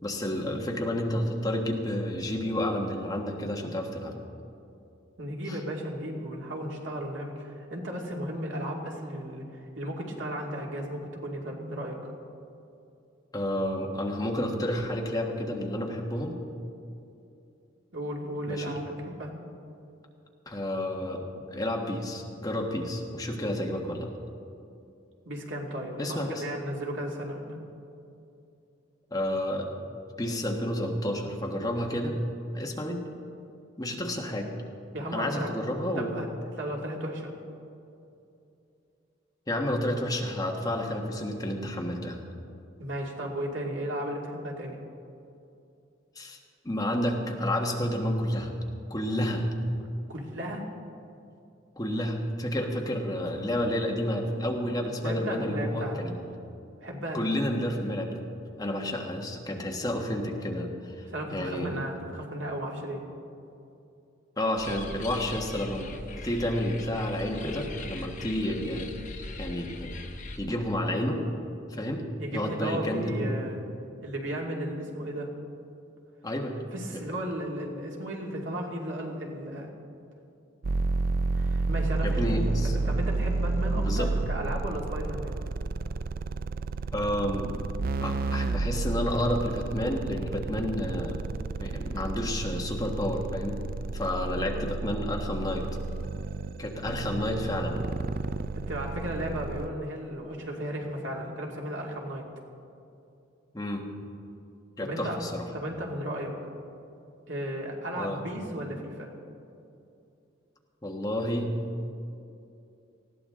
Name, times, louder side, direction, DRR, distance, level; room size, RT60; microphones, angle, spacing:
voice 1, 0.0-4.2 5.5-5.6 13.3-16.3 18.5-18.8 20.5-21.2 21.5-24.1 26.0-26.5 29.1-29.8 30.2-32.2 32.5-33.0 33.8-34.5 35.1-36.1 39.5-42.2 46.1-46.4 46.6-48.5 48.9-49.4 51.8-56.1 57.1-58.2 58.6-61.8 64.4-69.9 70.4-71.2 71.7-72.0 72.3-73.5 76.2-76.6 76.9-77.0 82.0-82.7 83.7-84.1 86.9-87.6 88.0-91.2 91.6-93.6 93.9-95.7 96.6-97.8 103.5-103.9 104.8-105.5 108.0-108.2 110.8-111.5, left 1 dB, 20° left, 1 dB, 1.4 m, -30 dB
voice 2, 5.2-12.0 17.9-19.3 25.2-27.6 34.9-35.5 36.0-36.3 36.6-37.3 42.8-44.8 50.1-50.6 55.0-56.1 56.8-57.3 61.1-63.0 72.2-73.6 74.0-75.3 76.7-79.7 81.3-82.5 82.9-85.4 96.9-97.0 98.7-102.2 104.8-105.2 105.5-106.3 107.3-109.1, right 1 dB, 75° right, -1 dB, 2.5 m, -35 dB
sound 1, 64.6-70.4, left 2 dB, 45° left, 1.2 m, -40 dB
sound 2, 80.6-99.7, right 3 dB, 50° right, 0.4 m, -31 dB
19.5 x 15.0 x 3.8 m, 2.6 s
head